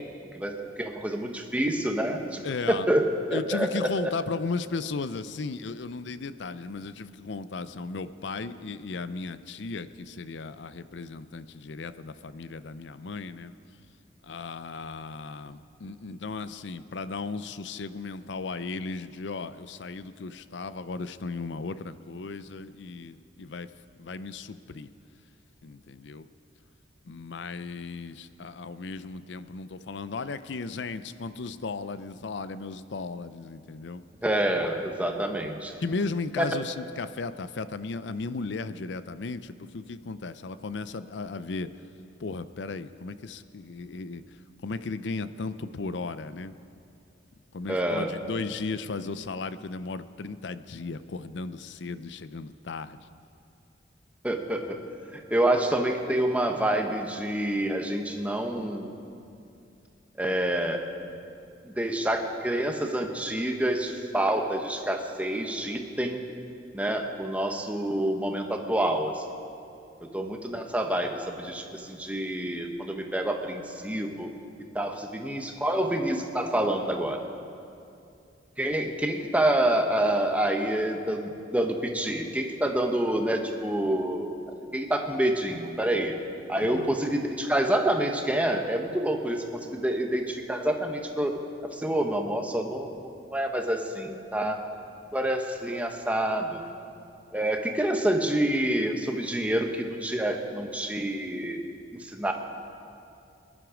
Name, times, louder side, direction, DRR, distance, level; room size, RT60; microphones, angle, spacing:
voice 1, 0.3-2.4 2.7-3.0 3.3-4.1 34.2-35.8 36.4-36.5 47.7-48.1 54.2-54.8 55.1-58.9 60.2-60.8 61.6-66.2 66.7-69.2 70.1-74.3 74.7-77.2 78.6-84.3 84.7-86.2 86.5-91.3 91.7-94.6 95.1-96.6 97.3-102.3, right 1 dB, 10° right, 3 dB, 1.1 m, -27 dB
voice 2, 2.4-2.9 3.3-13.5 14.2-23.7 24.0-24.9 25.6-26.3 27.1-34.0 35.2-35.4 35.8-41.7 42.2-44.4 44.6-46.5 47.5-53.0 86.6-87.0, left 4 dB, 70° left, 13 dB, 0.5 m, -35 dB
21.5 x 11.0 x 5.0 m, 2.6 s
head